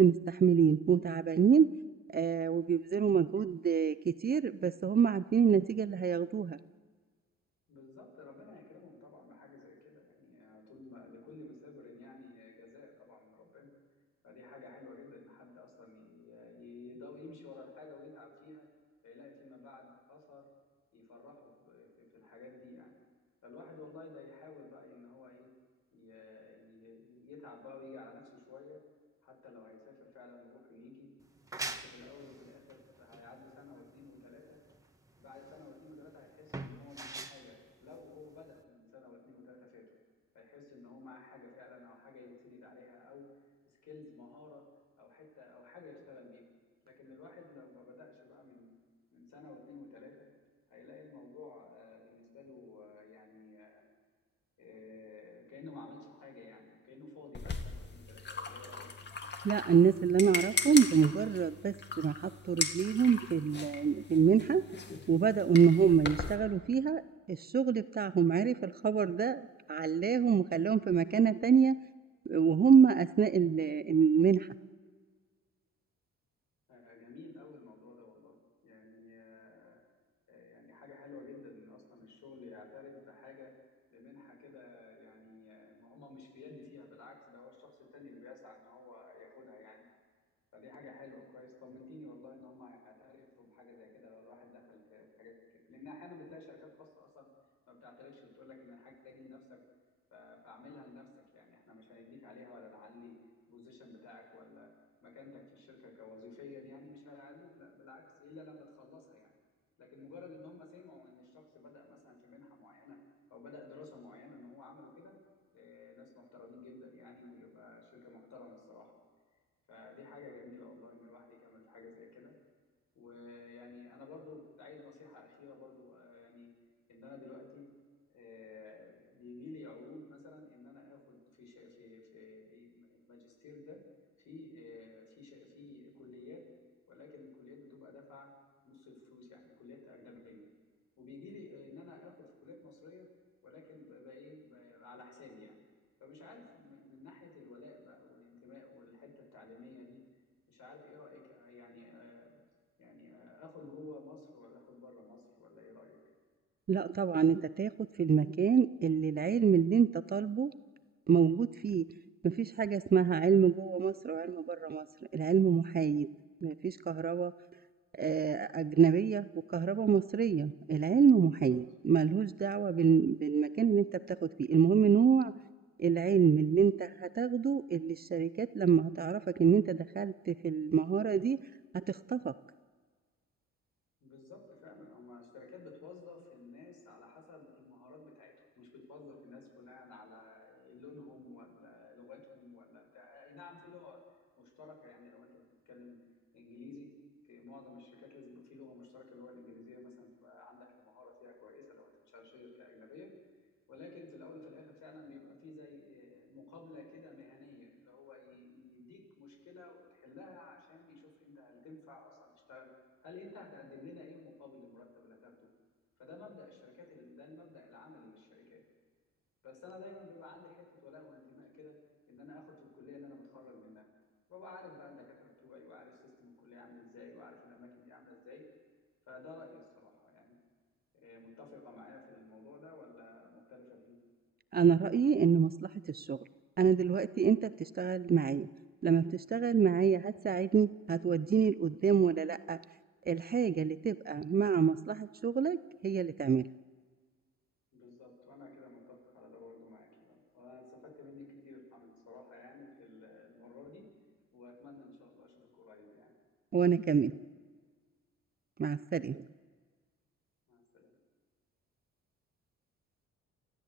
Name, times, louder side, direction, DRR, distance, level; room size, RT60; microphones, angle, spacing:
voice 1, 0.0-1.7 2.1-6.6 59.4-64.6 65.1-67.0 67.3-71.7 72.3-74.5 156.7-157.7 158.0-160.5 161.1-161.8 162.2-164.9 165.1-166.1 166.4-167.3 168.0-175.3 175.8-181.4 181.7-182.3 234.5-236.2 236.6-238.5 238.8-242.6 243.1-245.6 245.8-246.5 256.5-257.1 258.6-259.2, right 7 dB, 30° right, 16 dB, 0.6 m, -27 dB
voice 2, 7.7-13.7 14.2-18.7 19.0-20.5 20.9-22.9 23.4-25.5 25.9-28.8 29.2-31.1 31.6-34.6 35.2-39.8 40.3-43.3 43.8-44.6 45.0-46.4 46.8-48.7 49.1-50.3 50.7-53.8 54.6-58.9 76.7-78.4 78.6-79.8 80.3-83.5 83.9-89.9 90.5-95.3 95.7-97.3 97.7-99.6 100.1-103.2 103.5-104.7 105.0-109.3 109.8-113.0 113.3-115.1 115.5-119.0 119.7-122.3 123.0-126.5 126.9-127.7 128.1-133.8 134.2-136.4 136.9-138.3 138.6-140.4 141.0-143.1 143.4-145.6 146.0-150.0 150.5-152.3 152.8-156.0 171.3-171.6 184.0-194.0 194.4-196.0 196.3-196.9 197.3-203.1 203.7-212.7 213.0-215.5 216.0-218.6 219.4-221.7 222.1-223.9 224.3-228.4 229.1-230.4 230.9-234.0 247.7-253.8 254.3-256.1 260.5-260.9, left 3 dB, 75° left, 1 dB, 7.2 m, -53 dB
sound 1, 31.2-38.6, right 2 dB, 10° right, 1.6 m, -45 dB
sound 2, 57.3-66.4, left 4 dB, 35° left, 2.2 m, -39 dB
29.0 x 14.5 x 8.4 m, 1.5 s
cardioid pair, 90°, 30 cm